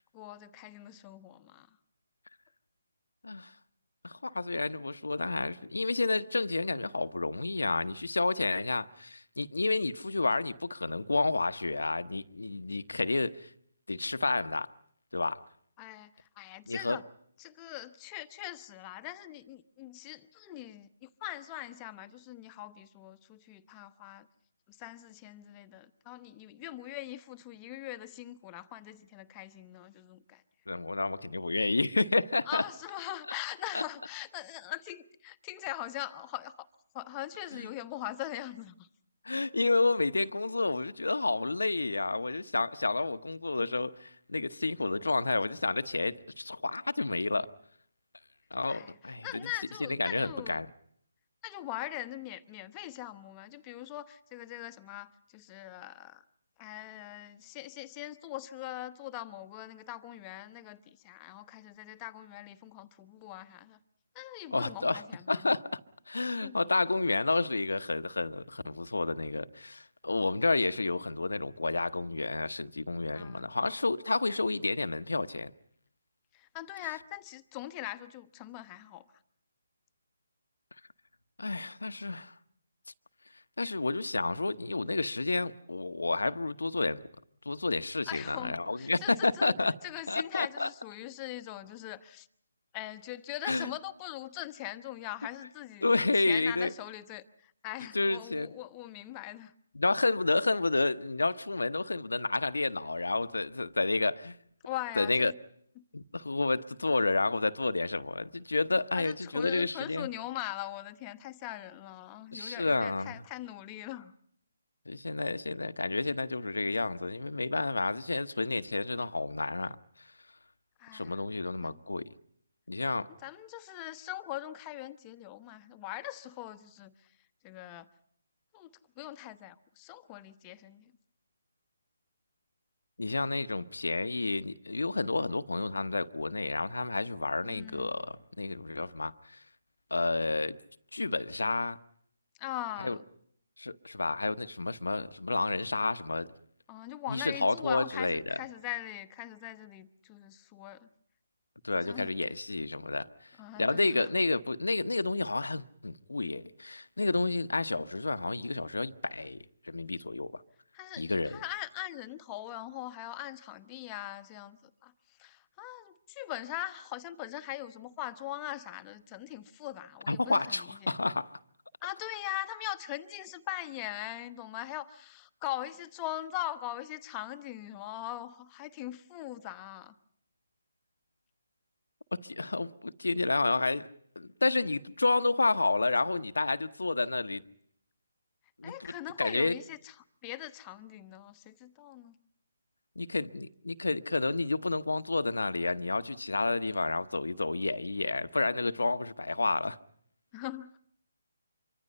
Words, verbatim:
过就开心的生活嘛。话虽然这么说，但还是因为现在挣钱感觉好不容易啊！你去消遣一下，你因为你出去玩儿你不可能光滑雪啊，你你你肯定得吃饭的，对吧？哎哎呀，这个你和这个确确实啦，但是你你你其实就是你你换算一下嘛，就是你好比说出去他花三四千之类的，然后你你愿不愿意付出一个月的辛苦来换这几天的开心呢？就这种感觉。那我那我肯定不愿意。啊，是吗？那那那那听听起来好像好好好好像确实有点不划算的样子。因为我每天工作，我就觉得好累呀、我就想想到我工作的时候那个辛苦的状态，我就想着钱唰就没了，然后哎，哎，那那就心心里感觉很不那就甘。那就玩儿点那免免费项目嘛，就比如说这个这个什么，就是呃，先先先坐车坐到某个那个大公园那个底下，然后开始在这大公园里疯狂徒步啊啥的，那也不怎么花钱吧？哦，大公园倒是一个很很很不错的那个，我们这儿也是有很多那种国家公园啊、省级公园什么的，啊好像收他会收一点点门票钱。啊，对啊，但其实总体来说就成本还好吧。哎呀，但是但是我就想说，你有那个时间，我我还不如多做点多做点事哎情呢。然呦，后你这这这这个心态就是属于是一种就是，哎，觉觉得什么都不如挣钱重要，还是自己钱对，拿在那手里最。哎呀，我我就是钱，我我明白的。你知道恨不得恨不得，你知道出门都恨不得拿上电脑，然后在在在那个哇呀，这在那个我坐着，然后再做点什么，就觉得啊，哎呀，这就觉得这个纯纯属时间牛马了，我的天，太吓人了啊，有点是有点太啊。太努力了。对，现在现在感觉现在就是这个样子，因为没办法，现在存点钱真的好难啊，什么哎，东西都那么贵。你像咱们就是生活中开源节流嘛，玩儿的时候就是这个，嗯，这个不用太在乎，生活里节省点。你像那种便宜，你有很多很多朋友他们在国内，然后他们还去玩那嗯个那个叫什么，呃，剧本杀，还有啊，是是吧？还有那什么什么什么狼人杀，什么嗯，就往密室那一坐，然后逃脱之开始开类的，始在这里开始在这里就是说，对啊，就开始演戏什么的。啊，然后对呀，那个那个不那个那个东西好像还很贵耶，那个东西按小时算，好像一个小时要一百人民币左右吧，他是一个人。他是按按人头，然后还要按场地呀、这样子吧。啊，剧本杀好像本身还有什么化妆啊啥的，整挺复杂，我也不是化很理解。妆，啊，对呀，他们要沉浸式扮演，哎，你懂吗？还要搞一些妆造，搞一些场景什么，哦还挺复杂。我听我听起来好像还，但是你妆都化好了，然后你大家就坐在那里，哎，就可能会有一感觉些场别的场景呢，谁知道呢？你肯你你可可能你就不能光坐在那里啊，你要去其他的地方，然后走一走，演一演，不然这个妆不是白化了。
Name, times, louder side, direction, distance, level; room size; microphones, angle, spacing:
voice 1, 0.1-1.7 15.8-17.1 17.4-24.3 24.7-30.4 32.5-36.7 36.9-38.9 48.7-49.0 49.2-50.7 51.4-56.2 56.6-63.8 64.1-65.5 66.4-66.6 73.1-73.5 76.3-79.1 88.1-89.5 89.8-92.3 92.7-99.5 104.6-105.4 105.8-105.9 108.9-114.1 120.8-121.2 121.6-121.8 123.2-127.2 127.4-127.9 128.5-128.7 129.0-130.9 137.4-137.9 142.4-143.0 146.7-150.9 151.8-152.2 153.4-154.1 160.7-170.9 171.8-179.9 188.6-192.2 200.3-200.7, left 15 dB, 20° left, 1.0 m, -41 dB
voice 2, 4.0-13.5 13.9-14.7 15.1-15.4 16.7-17.0 30.7-32.6 33.7-33.8 37.5-37.7 39.2-47.5 48.5-49.5 49.9-50.7 64.5-65.0 65.3-65.8 66.1-75.5 81.4-82.3 83.6-87.0 87.4-89.7 90.1-90.7 93.4-93.7 95.8-96.7 97.9-98.5 99.7-104.4 105.0-105.3 105.9-110.1 112.3-113.1 114.9-119.8 120.9-122.1 122.7-123.1 133.0-139.4 139.9-140.6 140.9-141.8 142.8-143.0 143.6-146.3 147.1-148.4 151.6-153.1 153.6-160.4 161.0-161.4 170.1-171.4 182.1-183.9 184.2-187.4 188.6-188.9 189.2-189.6 193.0-199.8, left 3 dB, 85° left, 1.0 m, -30 dB
26.5 x 24.0 x 5.4 m
figure-of-eight pair, 155°, 0 cm